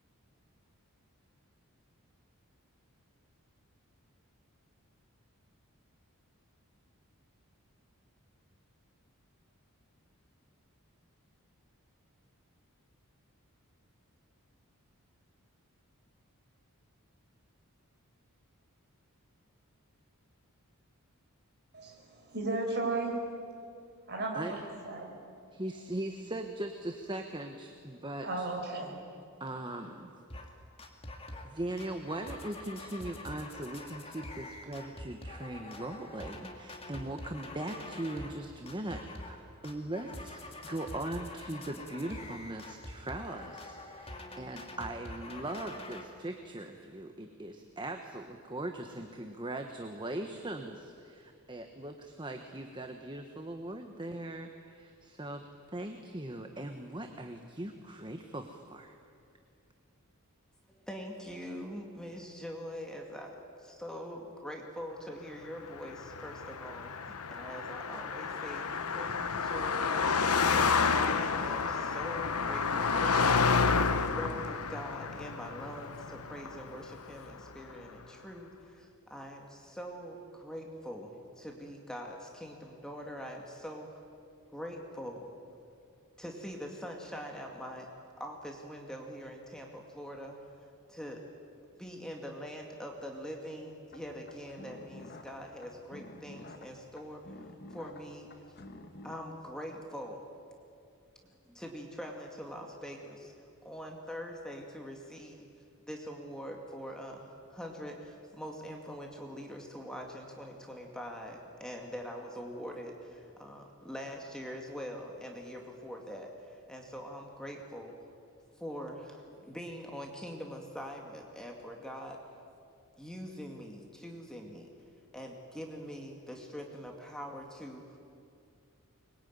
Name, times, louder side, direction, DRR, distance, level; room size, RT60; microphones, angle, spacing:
voice 1, 21.7-23.1 24.1-25.1 28.2-28.9, right 2 dB, 50° right, 2 dB, 4.8 m, -35 dB
voice 2, 25.5-28.5 29.4-30.1 31.4-39.4 39.6-55.4 55.7-59.0, right 1 dB, 20° right, 5 dB, 1.2 m, -40 dB
sound 1, 30.3-30.5 30.8-31.5 31.8-38.4 38.7-39.4 39.6-46.0, left 2 dB, 25° left, 2.3 m, -45 dB
voice 3, 60.7-70.6 70.9-73.7 74.1-84.0 84.5-85.3 86.2-87.9 88.2-90.4 90.9-91.2 91.8-97.2 97.7-98.4 99.0-100.2 101.5-103.3 103.6-105.5 105.9-118.0 118.6-122.2 123.0-124.7 125.1-128.0, equal, 5° left, 1 dB, 2.3 m, -43 dB
Car passing by, 65.8-77.3, left 5 dB, 85° left, 1.2 m, -30 dB
sound 2, 93.9-99.2, left 1 dB, 45° left, 1.6 m, -51 dB
24.0 x 22.0 x 9.5 m, 2.5 s
head